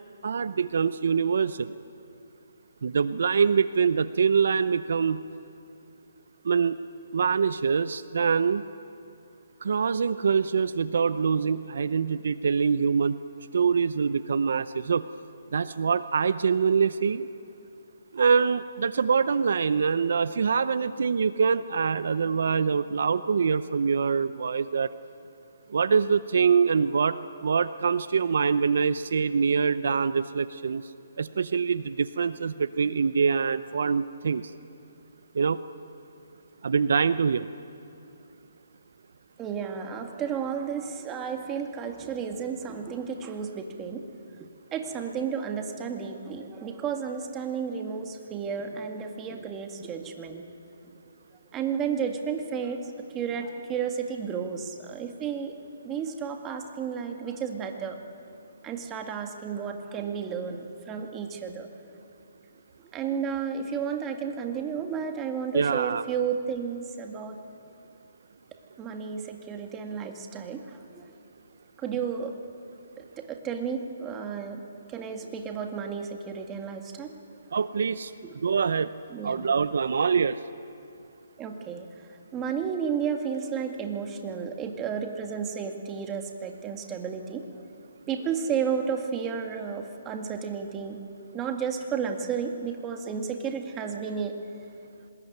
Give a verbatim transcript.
art becomes universal. The line between the thin line become when vanishes, then crossing cultures without losing identity, telling human stories will become massive. So that's what I genuinely feel, and that's the bottom line. And uh, if you have anything, you can add. Otherwise, I would love to hear from your voice that what is the thing and what what comes to your mind when I say near down reflections, especially the differences between India and foreign things. You know, I've been dying to hear. Yeah, after all this, I feel culture isn't something to choose between. It's something to understand deeply because understanding removes fear and the fear creates judgment. And when judgment fades, curi- curiosity grows. Uh, if we we stop asking like which is better and start asking what can we learn from each other. And uh, if you want, I can continue, but I want to share a Yeah, few things about money, security, and lifestyle. Could you t- tell me? Uh, can I speak about money, security, and lifestyle? oh please go ahead. Yeah. Out loud, I'm all ears. Okay. Money in India feels like emotional. It uh, represents safety, respect, and stability. People save out of fear of uncertainty, not just for luxury, because insecurity has been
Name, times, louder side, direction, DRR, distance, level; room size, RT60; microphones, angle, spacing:
voice 1, 0.2-1.7 2.8-5.2 6.4-6.8 7.1-8.6 9.6-13.2 13.5-15.1 15.5-17.3 18.1-24.9 25.7-34.5 35.3-35.6 36.6-37.5 65.5-66.0 77.5-78.9 79.2-80.4, right 6 dB, 65° right, 14 dB, 0.7 m, -24 dB
voice 2, 39.4-50.5 51.5-55.5 55.8-58.0 58.6-61.7 62.9-67.4 68.8-71.0 71.8-72.3 73.2-74.6 74.9-77.1 78.2-78.4 79.1-79.5 81.4-81.9 82.3-87.6 88.1-91.0 91.3-94.4, right 7 dB, 15° right, 4 dB, 2.0 m, -32 dB
25.0 x 20.5 x 9.5 m, 2.6 s
hypercardioid pair, 160°, 0 cm